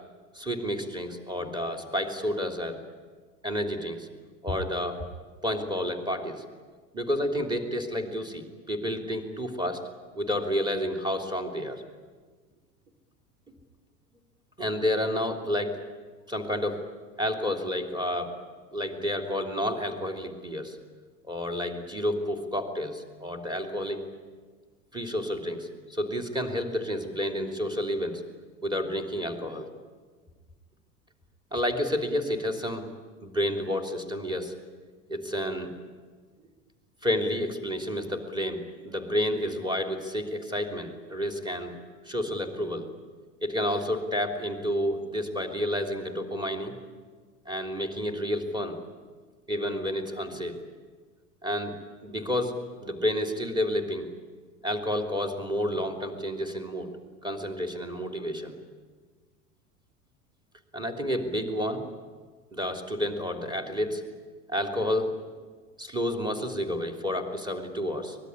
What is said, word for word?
sweet mixed drinks or the spiked sodas and energy drinks or the punch bowl at parties because I think they taste like juicy. People drink too fast without realizing how strong they are. And there are now like some kind of alcohols like uh, like they are called non-alcoholic beers or like zero proof cocktails or the alcoholic free social drinks. So these can help the drinks blend in social events without drinking alcohol. And like you said, yes, it has some brain reward system. Yes, it's an friendly explanation is the brain. The brain is wired with seek excitement, risk, and social approval. It can also tap into this by realizing the dopamine and making it real fun, even when it's unsafe. And because the brain is still developing, alcohol causes more long-term changes in mood, concentration, and motivation. And I think a big one, the student or the athletes, alcohol slows muscles recovery for up to seventy-two hours.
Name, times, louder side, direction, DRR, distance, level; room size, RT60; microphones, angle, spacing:
voice 1, 0.3-2.8 3.4-4.1 4.4-5.0 5.4-6.4 6.9-9.8 10.1-11.8 14.6-15.8 16.3-16.8 17.2-18.3 18.7-20.8 21.3-24.0 24.9-28.2 28.6-29.7 31.5-32.9 33.2-34.5 35.1-35.7 37.0-41.7 42.0-42.9 43.4-46.7 47.4-48.8 49.5-50.6 51.4-54.1 54.6-56.9 57.2-58.6 60.7-61.9 62.5-64.0 64.5-65.2 65.8-68.2, equal, 10° right, 4 dB, 3.2 m, -30 dB
24.0 x 20.5 x 9.7 m, 1.5 s
figure-of-eight pair, 80°, 46 cm